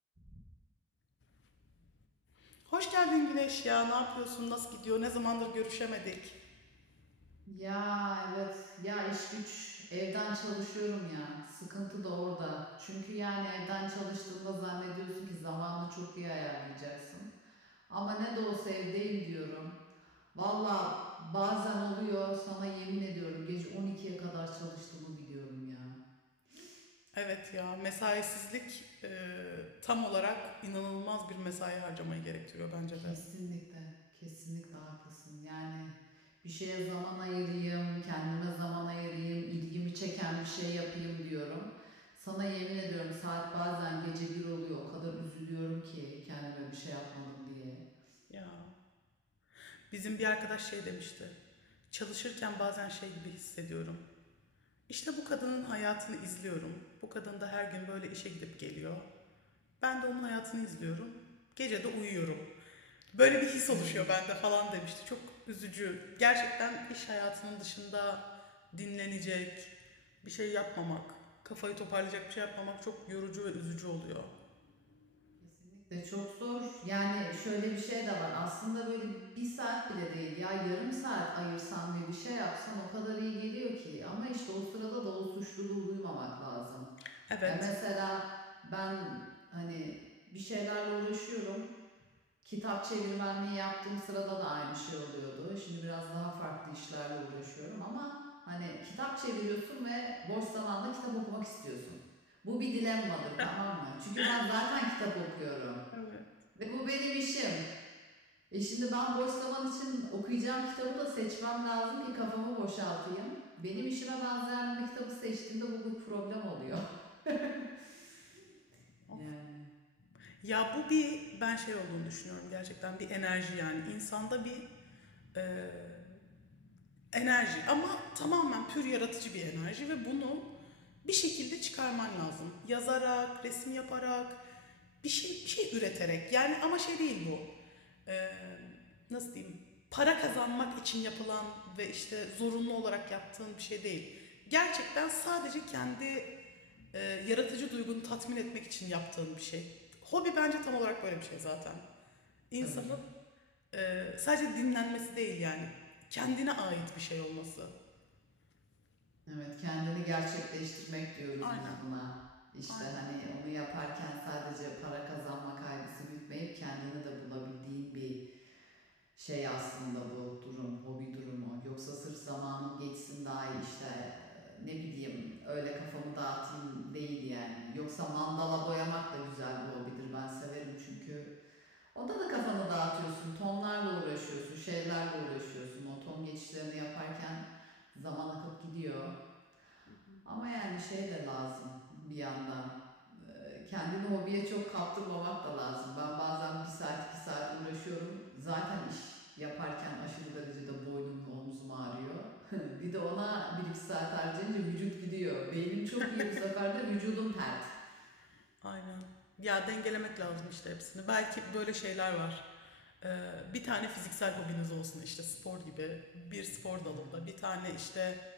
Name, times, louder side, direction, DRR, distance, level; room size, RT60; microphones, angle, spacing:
voice 1, 2.7-6.3 27.1-33.2 48.3-48.7 49.6-51.3 51.9-54.0 54.9-56.8 57.1-59.0 59.8-61.2 61.6-62.4 63.1-65.2 65.5-68.2 68.7-69.5 70.2-71.0 71.5-74.3 87.0-87.5 103.4-103.5 104.2-104.4 105.9-106.3 119.1-119.2 120.2-124.7 125.3-126.2 127.1-130.4 131.0-134.3 135.0-137.5 138.1-138.8 139.1-139.6 139.9-144.0 144.5-146.3 146.9-149.7 150.0-151.8 152.5-153.0 153.7-155.7 156.1-157.7 161.4-161.8 162.7-163.0 180.9-181.0 189.9-190.2 206.0-206.1 208.6-209.1 209.4-212.4 213.0-218.2, left 4 dB, 85° left, 7 dB, 0.6 m, -36 dB
voice 2, 7.5-19.7 20.0-26.0 26.5-26.8 32.9-33.9 34.2-35.9 36.4-47.8 63.7-64.1 75.6-86.9 87.4-88.3 88.6-89.2 89.5-90.0 90.3-91.7 92.4-98.1 98.5-102.0 102.4-105.8 106.5-107.7 108.5-117.0 117.2-118.5 119.1-119.7 152.6-153.1 159.3-162.1 162.5-168.2 168.4-168.7 169.2-189.1 189.6-189.9 190.2-192.7 193.1-207.7 216.8-217.2, right 1 dB, 70° right, -2 dB, 1.6 m, -39 dB
6.9 x 5.2 x 5.2 m, 1.3 s
head